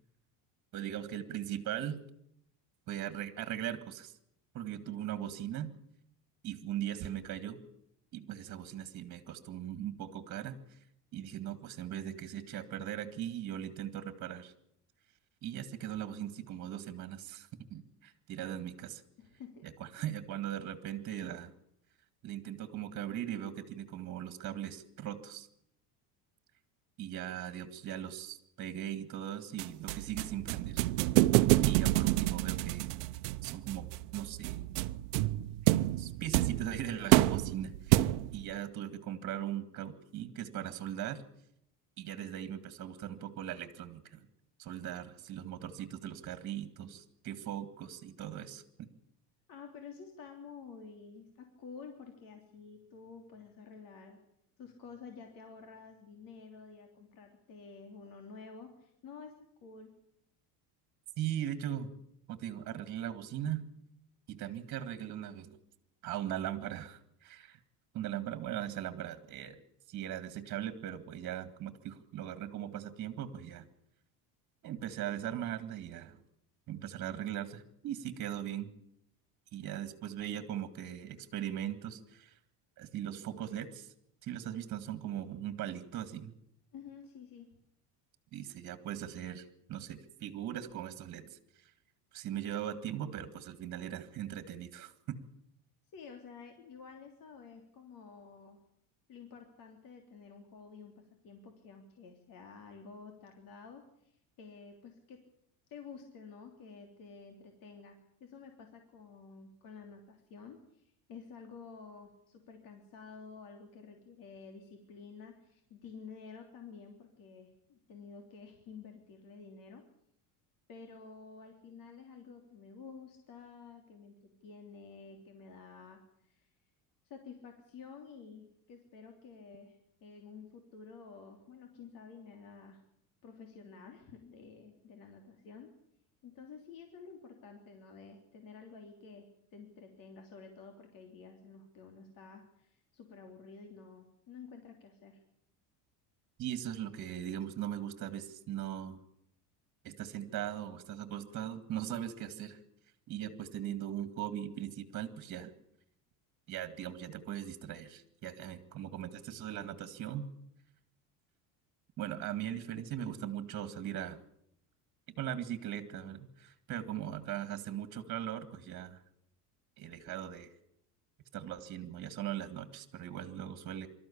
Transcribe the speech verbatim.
Pues digamos que el principal fue arre- arreglar cosas, porque yo tuve una bocina y un día se me cayó y pues esa bocina sí me costó un, un poco cara y dije, no, pues en vez de que se eche a perder aquí, yo le intento reparar. Y ya se quedó la bocina así como dos semanas tirada en mi casa. Ya cuando, ya cuando de repente la, le intento como que abrir y veo que tiene como los cables rotos. Y ya, Dios, ya los pegué y todo eso y lo que sigue sin prender. Y ya por último veo que son como, no sé, piececitas ahí de la bocina. Y ya tuve que comprar un cautín que es para soldar. Y ya desde ahí me empezó a gustar un poco la electrónica. Soldar así los motorcitos de los carritos, qué focos y todo eso. Ah, pero eso está muy, está cool porque así tú puedes arreglar tus cosas, ya te ahorras dinero de ir a comprarte uno nuevo. No, está cool. Sí, de hecho, como te digo, arreglé la bocina y también que arreglé una vez a una lámpara. Una lámpara, bueno, esa lámpara eh, sí era desechable, pero pues ya, como te digo, lo agarré como pasatiempo, pues ya empecé a desarmarla y a empezar a arreglarla y sí quedó bien. Y ya después veía como que experimentos, así los focos L E Ds, si los has visto, son como un palito así. Ujú, sí, sí. Dice, ya puedes hacer, no sé, figuras con estos L E Ds. Pues sí me llevaba tiempo, pero pues al final era entretenido. Sí, o sea, igual eso es como lo importante de tener un hobby, un pasatiempo que aunque sea algo tardado, eh, pues que te guste, ¿no? Que te entretenga. Eso me pasa con, con la natación. Es algo súper cansado, algo que requiere disciplina, dinero también, porque he tenido que invertirle dinero, pero al final es algo que me gusta, que me entretiene, que me da satisfacción y que espero que en un futuro, bueno, quién sabe, me haga profesional de, de la natación. Entonces sí, eso es lo importante, ¿no? De tener algo ahí que te entretenga, sobre todo porque hay días en los que uno está súper aburrido y no, no encuentra qué hacer. Y eso es lo que, digamos, no me gusta. A veces no estás sentado o estás acostado, no sabes qué hacer. Y ya pues teniendo un hobby principal, pues ya, ya, digamos, ya te puedes distraer. Ya, eh, como comentaste eso de la natación, bueno, a mí a diferencia me gusta mucho salir a, con la bicicleta, ¿verdad? Pero como acá hace mucho calor, pues ya he dejado de estarlo haciendo, ya solo en las noches, pero igual luego suele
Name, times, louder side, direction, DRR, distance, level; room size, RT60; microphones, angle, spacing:
voice 1, 0.7-2.0 2.9-4.1 4.5-5.7 6.4-7.6 8.1-10.8 11.1-14.5 15.4-19.0 19.6-21.5 22.2-25.5 27.0-30.8 31.7-32.9 33.4-34.7 36.0-38.0 38.3-41.2 42.0-44.3 44.6-48.9 61.2-61.9 62.3-63.7 64.3-65.6 66.0-67.6 67.9-69.6 69.9-73.7 74.6-76.2 76.7-78.7 79.5-82.4 82.8-83.9 84.2-86.3 88.3-91.7 92.1-95.2 146.4-149.0 149.8-152.6 153.1-155.5 156.5-160.3 162.0-164.2 165.2-169.0 169.8-170.5 171.3-173.9, right 11 dB, 45° right, 11 dB, 2.2 m, -39 dB
voice 2, 19.2-19.7 20.0-20.1 49.5-54.2 54.6-59.9 86.7-87.5 95.9-98.6 99.1-105.2 105.7-119.8 120.7-126.5 127.0-132.8 133.2-135.7 136.2-145.2, left 5 dB, 50° left, 4 dB, 3.4 m, -51 dB
sound 1, 29.6-38.5, right 18 dB, 85° right, 0.9 m, -29 dB
24.5 x 13.5 x 8.7 m, 0.75 s
cardioid pair, 140°, 42 cm